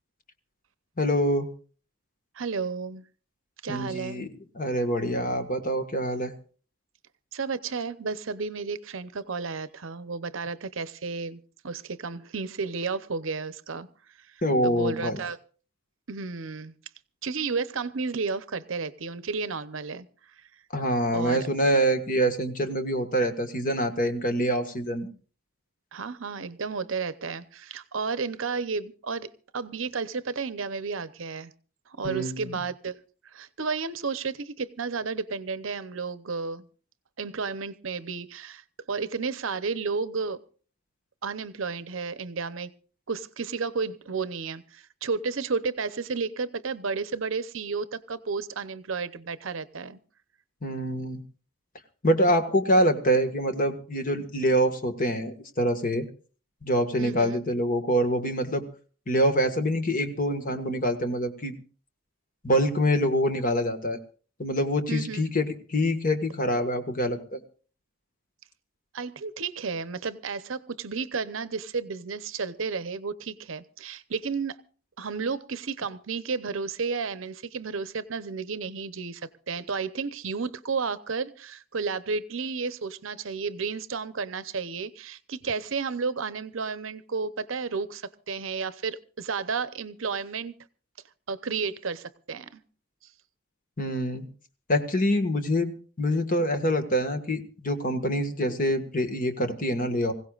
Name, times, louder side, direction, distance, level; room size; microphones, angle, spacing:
voice 1, 1.0-1.5 3.7-4.3 4.5-6.3 14.4-15.2 20.7-25.1 32.0-32.6 50.6-51.2 52.0-56.1 56.6-58.6 59.1-61.5 62.4-64.0 64.4-67.4 93.8-94.3 94.7-95.7 96.0-100.1, equal, 45° left, 1.6 m, -25 dB
voice 2, 2.3-3.0 3.6-4.2 7.3-13.9 14.2-15.4 16.1-16.7 17.2-20.1 20.4-20.5 21.1-21.4 25.9-29.3 29.5-31.5 31.9-33.0 33.2-36.6 37.2-40.4 41.2-42.7 43.1-50.0 57.0-57.4 64.9-65.2 68.9-74.6 75.0-90.5 91.3-92.6, right 4 dB, 70° right, 0.8 m, -32 dB
25.5 x 16.5 x 2.4 m
head